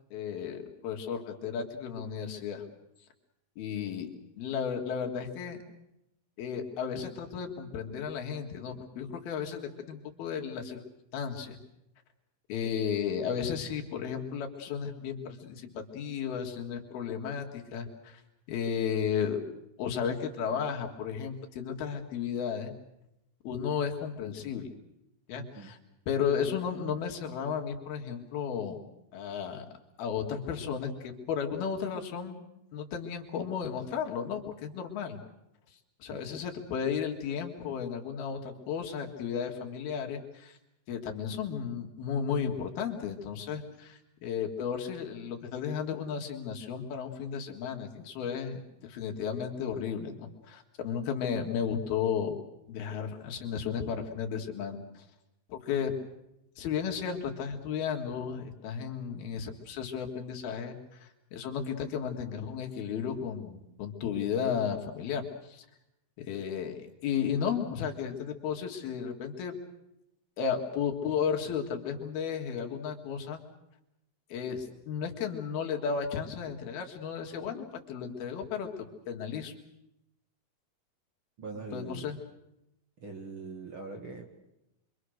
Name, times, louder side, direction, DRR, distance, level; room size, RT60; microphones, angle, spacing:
voice 1, 0.1-2.6 3.6-4.1 4.4-5.6 6.4-10.8 11.1-11.6 12.5-18.2 18.5-19.4 19.8-22.7 23.4-24.7 25.3-25.8 26.1-28.8 29.1-29.7 30.0-32.4 32.7-35.2 36.0-40.6 40.9-52.4 52.7-55.1 55.5-55.9 56.6-65.7 66.2-69.5 70.4-73.4 74.3-79.5 81.7-82.2, left 7 dB, 75° left, 2 dB, 3.8 m, -34 dB
voice 2, 25.3-25.7 36.1-36.3 81.4-82.1 83.0-84.2, right 4 dB, 45° right, 3 dB, 1.9 m, -42 dB
26.0 x 24.0 x 6.5 m, 0.87 s
omnidirectional pair, 4.4 m